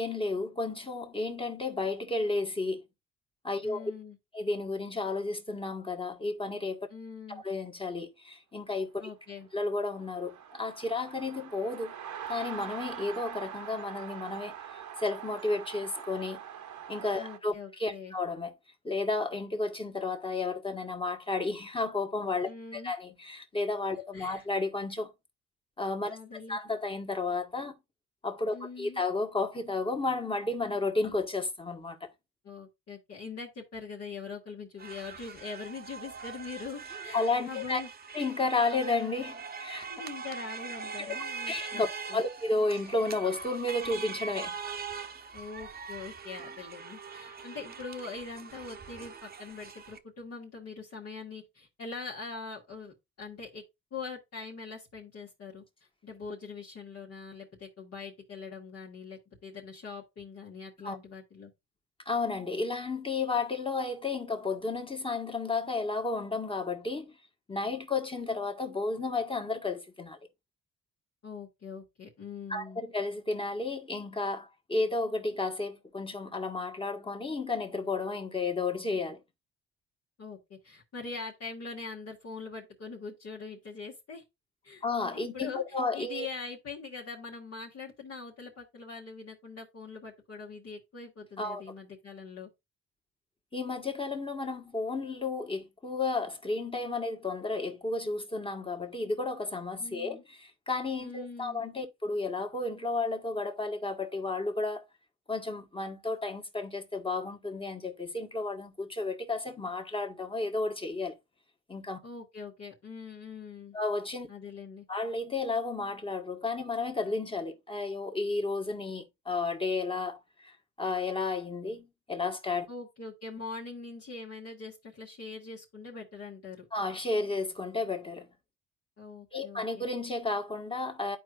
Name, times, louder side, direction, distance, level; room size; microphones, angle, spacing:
voice 1, 0.0-2.8 3.4-3.9 4.3-6.9 7.3-8.9 9.5-11.9 12.3-16.4 16.9-18.5 18.8-25.1 25.8-26.2 26.5-27.8 28.2-32.1 37.1-37.8 38.1-39.9 41.0-41.1 41.5-41.9 42.1-44.5 60.8-61.0 62.0-67.1 67.5-70.2 72.5-79.2 84.8-86.3 91.4-91.6 93.5-104.8 105.3-111.2 111.7-112.0 113.7-114.3 114.9-122.7 126.7-128.3 129.3-131.2, left 3 dB, 20° left, 1.5 m, -32 dB
voice 2, 3.6-4.2 6.9-7.4 9.0-9.5 17.2-18.2 22.5-22.9 23.9-24.4 26.1-26.6 28.5-29.0 32.4-37.9 39.9-42.2 45.3-53.6 53.9-55.6 56.0-61.5 71.2-72.8 80.2-84.2 84.6-84.8 85.1-85.6 85.9-92.5 99.8-100.2 101.0-101.7 112.0-113.8 114.3-114.9 122.7-126.7 129.0-129.8, left 4 dB, 55° left, 1.9 m, -43 dB
sound 1, 9.8-17.4, right 9 dB, 75° right, 0.9 m, -43 dB
sound 2, 34.8-50.0, right 5 dB, 30° right, 0.8 m, -42 dB
11.0 x 4.6 x 2.5 m
cardioid pair, 90°, 30 cm